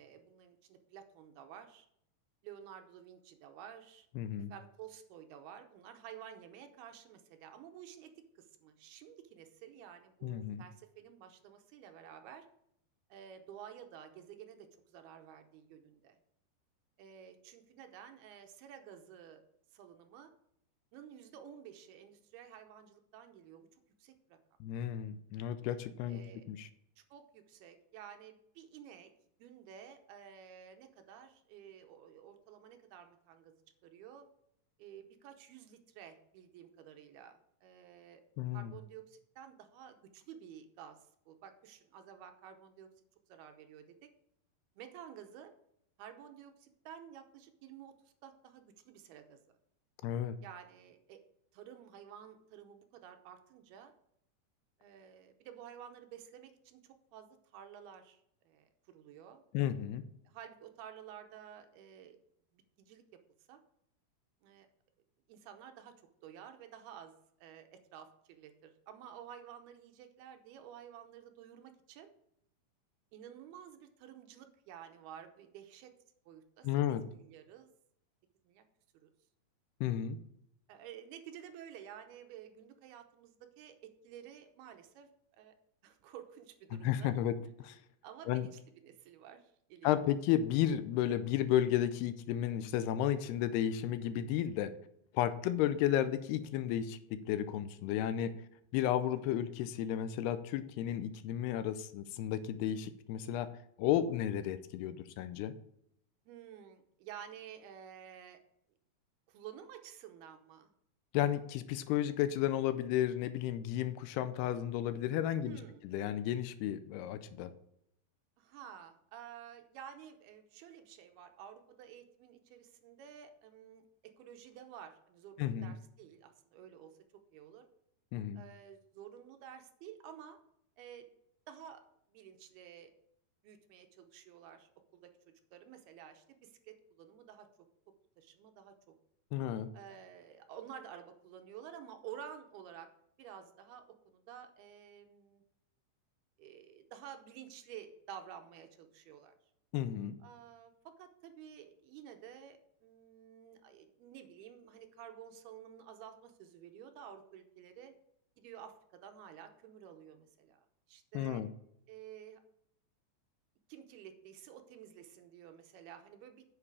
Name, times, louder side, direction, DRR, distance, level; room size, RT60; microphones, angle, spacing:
voice 1, 0.0-1.9 2.4-4.1 4.5-12.5 13.1-16.2 17.0-19.4 19.7-20.3 20.9-23.7 24.0-24.4 26.1-26.4 27.0-29.1 29.4-34.3 34.8-38.2 38.5-41.0 41.3-42.9 43.3-44.1 44.8-45.5 46.0-47.9 48.2-49.4 50.4-51.2 51.5-53.9 54.8-59.4 60.3-62.2 62.5-63.0 63.5-63.6 64.4-64.7 65.3-65.9 66.2-67.1 67.4-72.1 73.1-75.9 76.3-77.7 78.5-78.6 78.9-79.1 80.7-85.1 85.4-85.5 85.8-87.2 88.0-90.0 95.6-95.7 99.1-99.2 106.3-108.4 109.3-110.7 115.4-115.8 118.4-127.0 127.3-127.7 128.3-130.4 130.8-131.1 131.5-131.8 132.1-132.9 133.4-137.5 138.2-138.7 139.7-142.9 143.2-145.4 146.4-149.3 150.2-157.9 158.4-160.6 160.9-161.4 161.9-162.4 163.7-166.4, right 9 dB, 80° right, 7 dB, 2.7 m, -52 dB
voice 2, 4.2-4.5 10.2-10.6 24.6-26.2 26.5-26.7 38.4-38.7 50.0-50.4 59.5-60.0 76.6-77.0 79.8-80.2 86.7-87.8 88.3-88.5 89.8-94.7 95.1-98.3 98.7-103.5 103.8-105.5 111.1-117.5 125.4-125.7 128.1-128.4 139.3-139.7 149.7-150.2 161.1-161.5, left 11 dB, 90° left, 12 dB, 2.6 m, -33 dB
8.7 x 7.4 x 4.8 m, 0.73 s
omnidirectional pair, 4.6 m